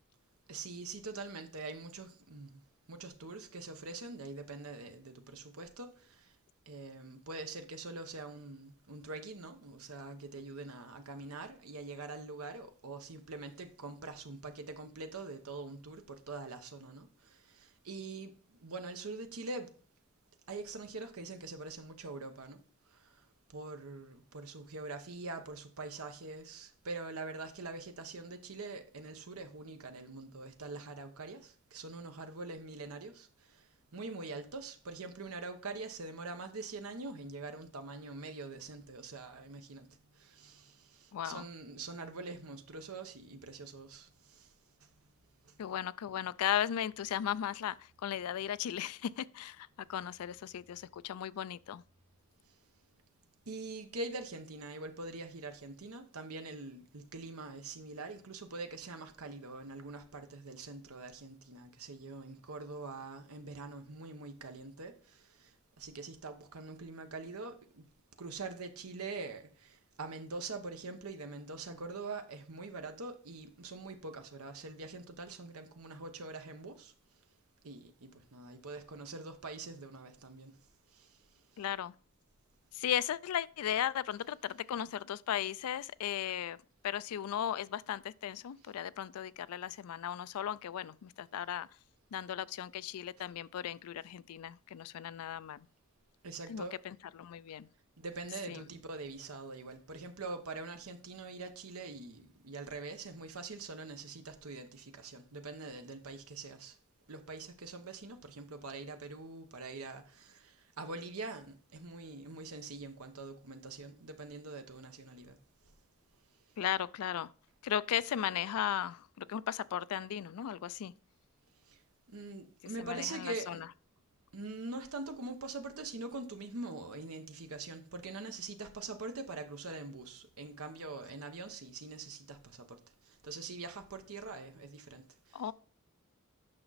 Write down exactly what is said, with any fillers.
Sí, sí, totalmente. Hay muchos, mm, muchos tours que se ofrecen, de ahí depende de, de tu presupuesto. Eh, puede ser que solo sea un, un trekking, ¿no? O sea, que te ayuden a, a caminar y a llegar al lugar, o, o simplemente compras un paquete completo de todo un tour por toda la zona, ¿no? Y bueno, el sur de Chile hay extranjeros que dicen que se parece mucho a Europa, ¿no? Por, por su geografía, por sus paisajes, pero la verdad es que la vegetación de Chile en el sur es única en el mundo. Están las araucarias, que son unos árboles milenarios muy muy altos. Por ejemplo, una araucaria se demora más de cien años en llegar a un tamaño medio decente, o sea, imagínate. Wow. Son, son árboles monstruosos y, y preciosos. Qué bueno, qué bueno. Cada vez me entusiasmas más la, con la idea de ir a Chile a conocer esos sitios. Se escucha muy bonito. ¿Y qué hay de Argentina? Igual podrías ir a Argentina. También el, el clima es similar, incluso puede que sea más cálido en algunas partes del centro de Argentina. Qué sé yo, en Córdoba en verano es muy muy caliente. Así que si estás buscando un clima cálido, cruzar de Chile a Mendoza, por ejemplo, y de Mendoza a Córdoba es muy barato y son muy pocas horas. El viaje en total son eran como unas ocho horas en bus. Y, y pues nada, y puedes conocer dos países de una vez también. Claro. Sí, esa es la idea, de pronto tratar de conocer dos países, eh, pero si uno es bastante extenso, podría de pronto dedicarle la semana a uno solo, aunque bueno, me estás ahora dando la opción que Chile también podría incluir Argentina, que no suena nada mal. Tengo que Exacto. pensarlo muy bien. Depende de tu Sí, tipo de visado igual. Por ejemplo, para un argentino ir a Chile y, y al revés es muy fácil, solo necesitas tu identificación. Depende de- del país que seas. Los países que son vecinos, por ejemplo, para ir a Perú, para ir a, a Bolivia, es muy, muy sencillo en cuanto a documentación, dependiendo de tu nacionalidad. claro, claro. Creo que se maneja, creo que es un pasaporte andino, ¿no? Algo así, Mm, que Me se maneja parece en la que zona. no es tanto como un pasaporte, sino con tu mismo identificación, porque no necesitas pasaporte para cruzar en bus. En cambio, en avión sí, sí necesitas pasaporte. Entonces, si viajas por tierra es, es diferente. Oh,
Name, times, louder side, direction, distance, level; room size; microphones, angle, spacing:
voice 1, 0.5-2.6 2.9-6.3 6.7-19.7 20.5-44.5 44.8-44.9 45.4-45.7 52.5-52.6 53.5-67.9 68.2-76.9 77.6-80.6 80.9-81.2 81.5-81.7 88.6-88.7 96.2-96.8 98.0-106.7 107.1-115.4 121.6-121.8 122.1-123.6 124.3-135.5, right 3 dB, 80° right, 1.0 m, -44 dB
voice 2, 41.1-41.5 45.6-51.8 81.6-81.9 82.7-86.6 86.8-91.7 92.1-95.7 96.5-97.7 98.5-98.6 116.6-117.3 117.6-120.9 122.8-123.7 135.3-135.5, left 10 dB, 85° left, 0.4 m, -36 dB
8.8 x 6.0 x 4.1 m
head